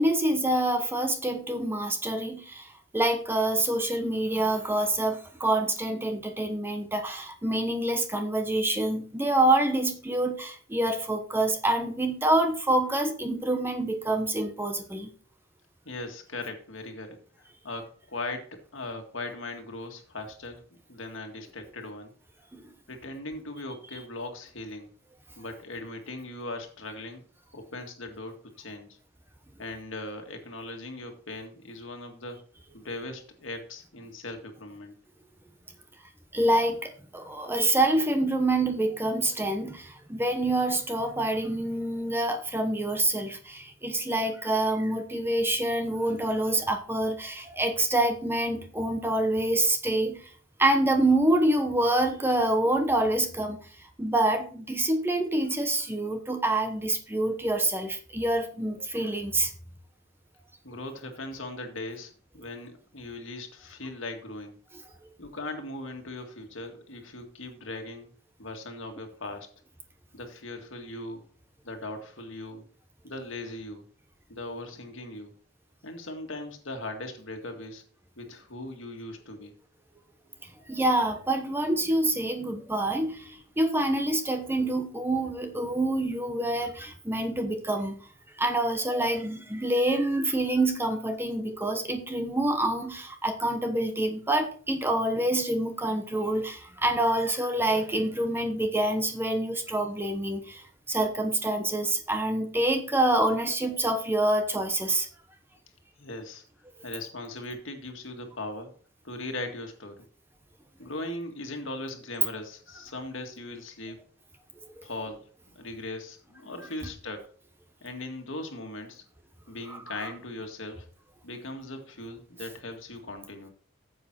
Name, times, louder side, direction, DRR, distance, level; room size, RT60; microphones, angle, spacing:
voice 1, 0.0-15.1 22.5-22.7 36.3-50.2 50.6-53.6 54.0-59.5 80.7-88.1 88.4-105.1 114.8-114.9 119.7-120.1, right 1 dB, 10° right, 6 dB, 1.0 m, -26 dB
voice 2, 15.8-20.6 20.9-22.1 22.9-24.9 25.4-27.2 27.5-29.0 29.6-32.4 32.7-35.0 60.6-64.6 65.2-68.1 68.4-69.5 70.1-71.3 71.6-72.6 73.0-73.9 74.3-75.3 75.8-77.8 78.2-79.5 106.0-106.4 106.8-108.7 109.0-110.1 110.8-114.0 114.8-115.3 115.5-117.3 117.8-119.0 119.5-120.9 121.2-123.5, left 2 dB, 70° left, 5 dB, 2.0 m, -39 dB
9.2 x 7.6 x 4.3 m, 0.43 s
head